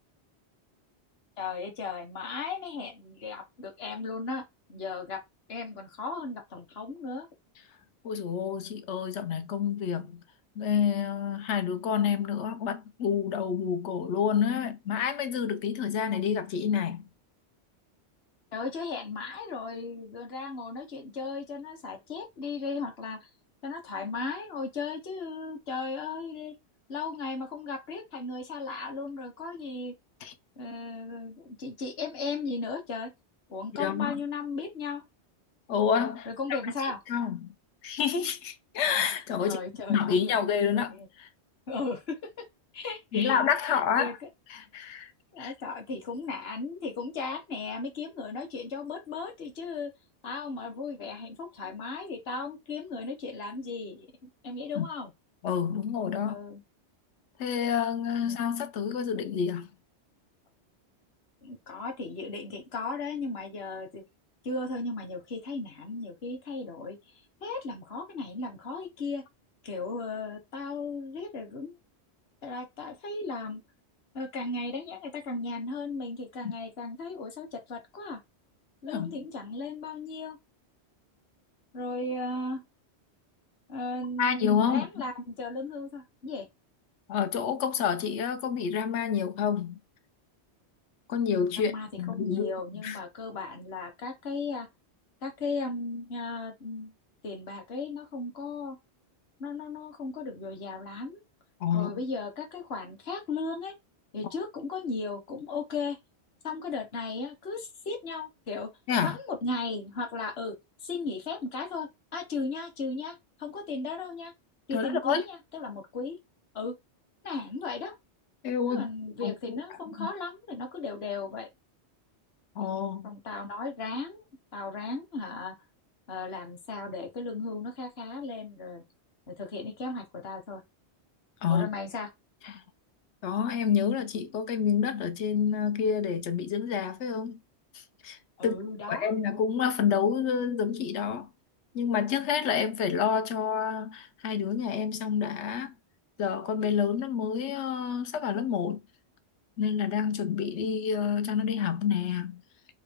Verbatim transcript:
Trời ơi trời, mãi mới hẹn gặp được em luôn á. Giờ gặp em còn khó hơn gặp tổng thống nữa. Ôi dồi ôi, chị ơi, dạo này công việc với hai đứa con em nữa bận bù đầu bù cổ luôn á, mãi mới dư được tí thời gian này đi gặp chị này. Trời ơi, chứ hẹn mãi rồi, rồi ra ngồi nói chuyện chơi cho nó xả chết đi đi, hoặc là cho nó thoải mái ngồi chơi chứ. Trời ơi, lâu ngày mà không gặp riết thành người xa lạ luôn rồi có gì. ờ, chị chị em em gì nữa trời, uổng Thì đó. công bao nhiêu năm biết nhau. Ủa, Rồi công việc làm chị sao? không? Trời ơi, chị Trời trời hỏi ý nhau ghê luôn á. ừ. Đến lão đắc thọ á. Rồi đã sợ thì cũng nản thì cũng chán nè, mới kiếm người nói chuyện cho bớt bớt đi chứ. Tao mà vui vẻ hạnh phúc thoải mái thì tao không kiếm người nói chuyện làm gì, em nghĩ đúng không? Ừ, đúng rồi đó. Ừ. Thế ờ, sao sắp tới có dự định gì à? Có thì dự định thì có đấy, nhưng mà giờ thì chưa thôi. Nhưng mà nhiều khi thấy nản, nhiều khi thay đổi hết, làm khó cái này làm khó cái kia. Kiểu ờ, tao riết rồi cũng là tại thấy làm ờ, càng ngày đáng nhẽ người ta càng nhàn hơn mình thì càng ngày càng thấy ủa sao chật vật quá à. Ừ. Lương thì cũng chẳng lên bao nhiêu. Rồi ờ, ờ, À, nhiều không? ráng làm chờ lương hưu thôi. Gì? Ở chỗ công sở chị á, có bị drama nhiều không? Có nhiều chuyện. Drama thì không nhiều, nhưng mà cơ bản là các cái à, các cái um, à, tiền bạc ấy nó không có nó nó nó không có được dồi dào lắm. Ờ. Rồi bây giờ các cái khoản khác lương ấy thì trước cũng có nhiều cũng ok, xong cái đợt này á, cứ xiết nhau kiểu Thế vắng à? một ngày hoặc là ừ xin nghỉ phép một cái thôi, à trừ nha trừ nha, không có tiền đó đâu nha, trừ Trời đất tiền ơi. quý nha, tức là một quý. Ừ, nản vậy đó. Eo ơi. Còn việc thì nó không khó lắm, thì nó cứ đều đều vậy. Ồ. Xong tao nói ráng, tao ráng hả, ờ, làm sao để cái lương hưu nó khá khá lên rồi, rồi thực hiện cái kế hoạch của tao thôi. Ủa Ờ. rồi mày sao? Đó, em nhớ là chị có cái miếng đất ở trên ờ, kia để chuẩn bị dưỡng già phải không? Tương Ừ của đó. em là cũng là phấn đấu ờ, giống chị đó. Nhưng mà trước hết là em phải lo cho hai đứa nhà em xong đã. Giờ con bé lớn nó mới ờ, sắp vào lớp một nên là đang chuẩn bị đi ờ, cho nó đi học nè.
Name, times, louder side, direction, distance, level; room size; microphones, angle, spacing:
voice 1, 1.4-5.2 5.5-7.3 18.5-23.3 23.6-26.5 26.9-29.9 30.6-33.1 33.5-35.0 36.2-37.0 39.4-40.4 40.9-41.1 41.7-42.2 42.7-43.4 43.7-44.1 45.3-49.9 50.2-55.1 56.2-56.6 58.2-58.4 61.4-64.0 64.4-67.0 67.4-69.3 69.6-71.7 72.4-73.6 74.1-78.2 78.8-80.4 81.7-82.6 83.7-86.5 91.6-94.7 95.2-96.9 97.2-98.8 99.4-101.2 101.7-103.7 104.1-106.0 106.4-108.7 109.0-114.3 114.7-116.2 116.5-116.7 117.2-117.9 118.7-121.5 123.0-124.2 124.5-125.5 126.1-128.8 129.3-130.6 131.5-132.1 138.4-139.2, left 3 dB, 65° left, 1.2 m, -36 dB
voice 2, 8.0-10.2 10.6-17.1 30.2-30.3 33.8-34.2 35.7-36.6 37.1-37.5 37.8-39.6 39.9-41.3 43.1-44.1 44.5-45.1 45.4-45.5 54.7-54.9 55.4-56.4 57.4-59.7 76.4-76.5 78.9-79.1 84.2-84.9 87.1-89.8 91.1-93.0 101.6-101.9 108.9-109.2 114.7-115.2 118.4-118.9 119.2-119.6 120.0-120.1 122.6-123.1 131.4-131.7 132.4-132.6 133.2-137.4 138.0-138.6 138.9-141.3 141.7-145.7 146.2-148.8 149.6-152.4, left 7 dB, 85° left, 1.0 m, -28 dB
3.9 x 2.2 x 3.4 m
omnidirectional pair, 1.1 m